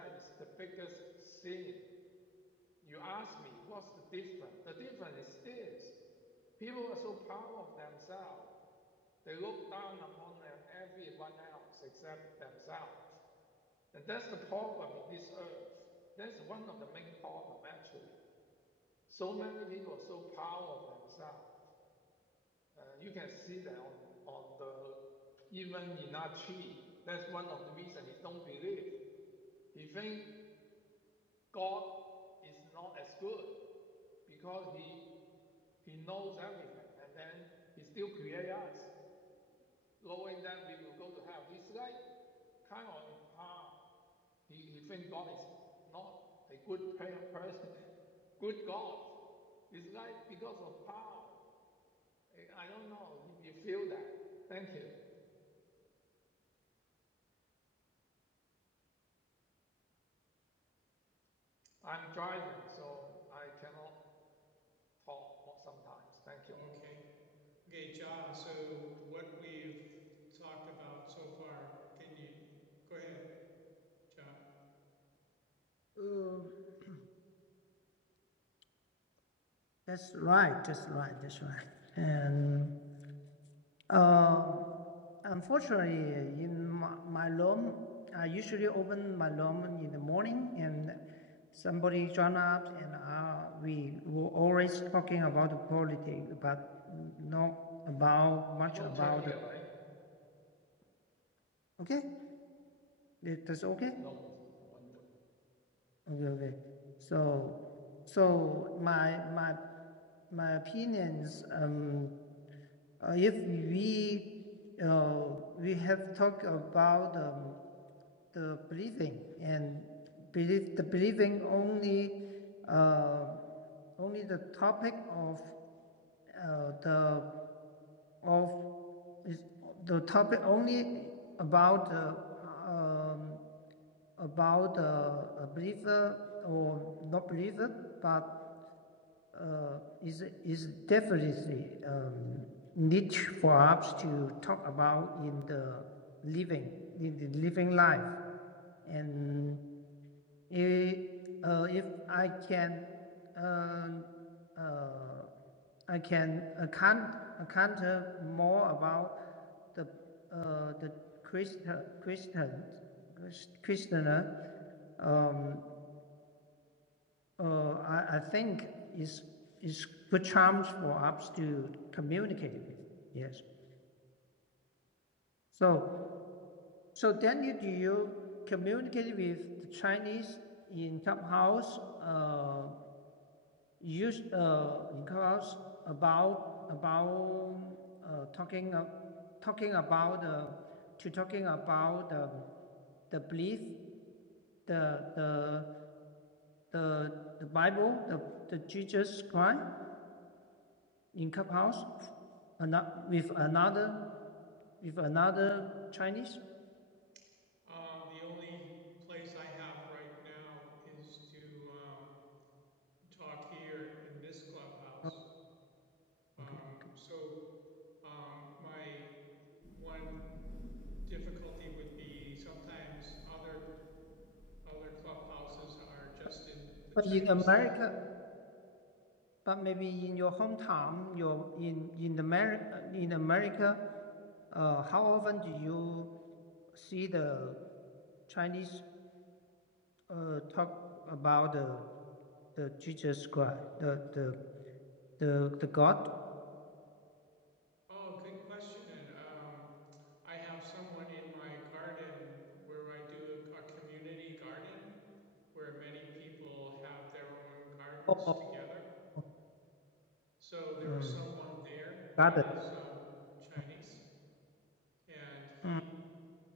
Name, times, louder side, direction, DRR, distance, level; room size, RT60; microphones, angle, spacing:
voice 1, 0.0-1.8 2.8-5.9 6.6-8.5 9.2-13.0 13.9-15.8 16.2-18.1 19.1-21.5 22.8-24.9 25.5-26.8 27.1-28.8 29.7-30.2 31.5-31.8 32.4-33.5 34.3-35.0 35.9-37.5 37.8-38.9 40.0-42.0 42.6-43.8 44.5-45.5 45.9-46.1 46.5-47.9 48.4-49.0 49.7-51.4 52.3-54.1 54.5-54.9 61.8-63.9 65.1-66.6 98.6-99.6 104.0-104.3 104.6-105.0, equal, 15° left, 3 dB, 2.3 m, -48 dB
voice 2, 66.5-67.0 67.7-69.8 70.3-71.7 71.9-72.4 72.9-73.2 74.2-74.4 207.6-208.7 209.0-212.1 213.0-215.2 216.4-217.4 218.0-219.0 219.5-220.2 221.1-223.6 224.6-227.8 247.9-249.7 250.2-254.9 255.5-258.8 260.4-263.1 263.4-264.0 265.1-265.8, right 1 dB, 85° right, 3 dB, 4.9 m, -49 dB
voice 3, 76.0-76.5 76.9-77.0 79.9-81.6 82.0-82.7 83.9-84.6 85.2-87.8 88.1-91.0 91.6-96.6 96.9-97.5 97.9-99.2 101.8-102.0 103.2-103.9 106.1-106.5 107.1-107.5 108.1-109.6 110.3-112.1 113.0-114.2 114.8-117.5 118.3-119.9 120.2-122.1 122.7-123.4 124.0-125.4 126.3-127.2 128.2-128.5 129.2-131.1 131.4-133.4 134.2-136.2 136.4-137.7 138.0-138.2 139.3-142.4 142.8-145.8 146.2-148.0 148.8-149.6 150.5-151.0 151.4-152.8 153.4-154.1 154.6-155.3 155.9-157.1 157.4-159.1 159.8-159.9 160.3-160.9 161.2-162.6 163.2-164.3 165.0-165.6 167.4-168.7 168.9-169.2 169.6-172.6 173.1-173.3 175.6-175.8 177.0-178.1 178.5-179.4 179.7-180.3 180.7-182.7 183.8-185.6 185.9-186.4 186.7-187.8 188.0-188.9 189.4-190.5 191.0-192.4 193.1-193.6 194.7-195.6 196.7-197.1 197.4-198.2 198.5-199.6 201.1-201.8 202.6-204.0 204.8-205.7 205.9-206.4 227.0-227.9 229.5-233.8 234.5-236.1 236.8-237.6 238.3-238.8 240.1-240.7 241.1-241.8 242.6-244.4 245.2-246.0 258.3-258.4 260.9-261.1 262.2-262.4 265.6-265.8, left 3 dB, 80° left, 13 dB, 1.0 m, -32 dB
Thunder / Rain, 219.6-227.3, equal, 45° left, 3.0 m, -51 dB
28.5 x 18.0 x 7.4 m, 2.6 s
head